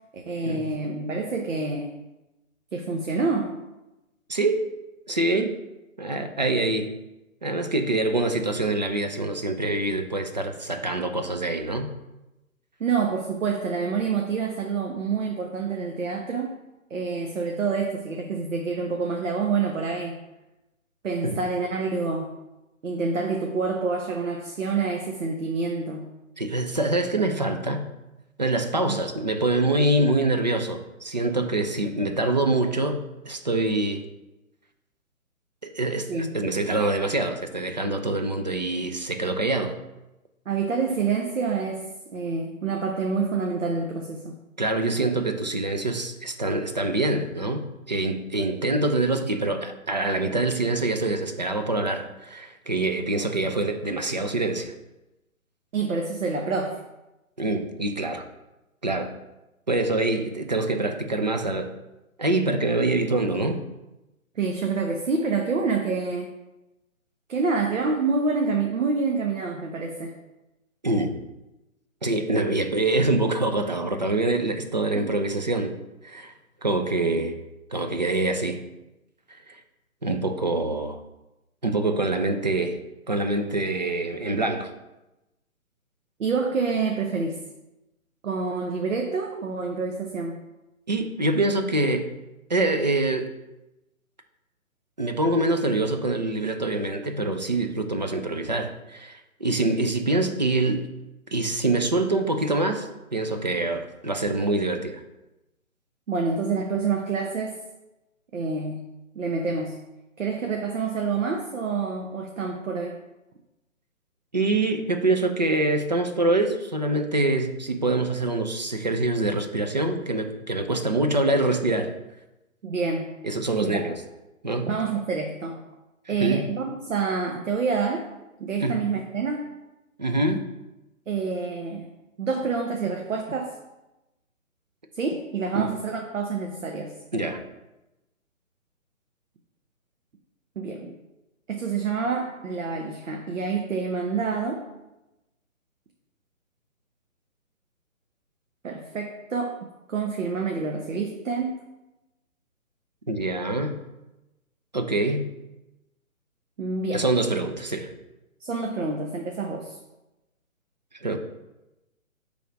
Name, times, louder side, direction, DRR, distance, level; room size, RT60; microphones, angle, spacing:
voice 1, 0.1-1.9 2.7-3.6 12.8-16.6 16.9-20.2 21.0-22.4 22.8-26.1 36.1-36.4 40.5-41.8 42.1-44.3 55.7-56.8 64.4-66.4 67.3-70.2 77.2-77.3 86.2-87.4 88.2-90.4 106.1-107.6 108.3-108.8 109.1-109.8 110.2-113.0 122.6-123.2 123.6-123.8 124.6-125.6 126.1-128.1 128.4-129.5 131.1-131.9 132.2-133.5 134.9-136.9 140.6-141.0 141.5-144.7 148.6-149.6 149.9-151.6 156.6-157.0 158.4-159.8, right 4 dB, 65° right, 2 dB, 0.9 m, -27 dB
voice 2, 4.3-4.6 5.1-5.6 6.0-6.9 7.4-11.9 21.2-21.4 26.4-27.9 28.4-34.0 35.6-39.8 44.6-54.7 57.4-58.3 58.8-59.1 59.7-61.7 62.2-63.6 70.8-71.2 72.0-75.8 76.0-76.3 76.6-77.4 77.7-78.6 79.3-79.6 80.0-81.0 81.6-82.8 83.1-84.7 90.9-92.1 92.5-93.3 95.0-100.9 101.3-105.0 114.3-121.9 123.2-124.0 124.4-124.7 126.1-126.5 128.6-128.8 130.0-130.5 135.5-135.7 137.1-137.4 153.1-153.8 154.7-155.3 156.9-157.9 161.0-161.2, right 2 dB, 35° right, 6 dB, 0.4 m, -25 dB
9.8 x 3.5 x 3.8 m, 1.0 s
figure-of-eight pair, 140°, 42 cm